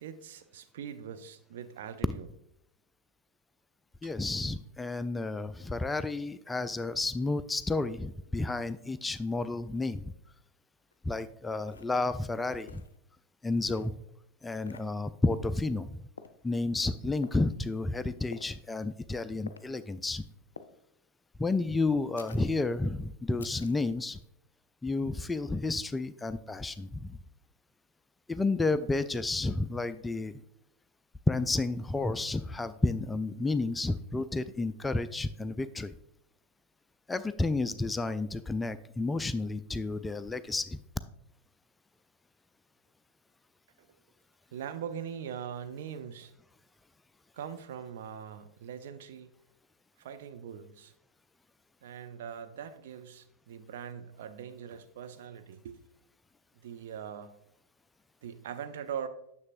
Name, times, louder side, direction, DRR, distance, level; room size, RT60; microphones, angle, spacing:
voice 1, 0.0-2.3 4.0-4.1 44.5-46.3 47.3-49.3 50.0-50.9 51.8-55.8 56.6-57.3 58.2-59.1, right 8 dB, 55° right, 8 dB, 0.6 m, -41 dB
voice 2, 4.0-10.1 11.1-12.8 13.4-13.9 14.4-16.0 16.4-20.2 21.4-24.2 24.8-27.2 28.3-30.4 31.3-35.9 37.1-40.8, left 2 dB, 10° left, 13 dB, 0.3 m, -31 dB
sound 1, 10.9-11.0 11.7-12.0 12.7-13.0 13.7-13.9 14.6-14.9 16.2-16.4 17.2-17.5 18.3-18.6 19.5-19.7 20.6-20.8 22.2-22.6 23.4-23.8, left 5 dB, 70° left, 0.5 m, -49 dB
9.5 x 6.8 x 2.5 m, 0.78 s
figure-of-eight pair, 90°, 0 cm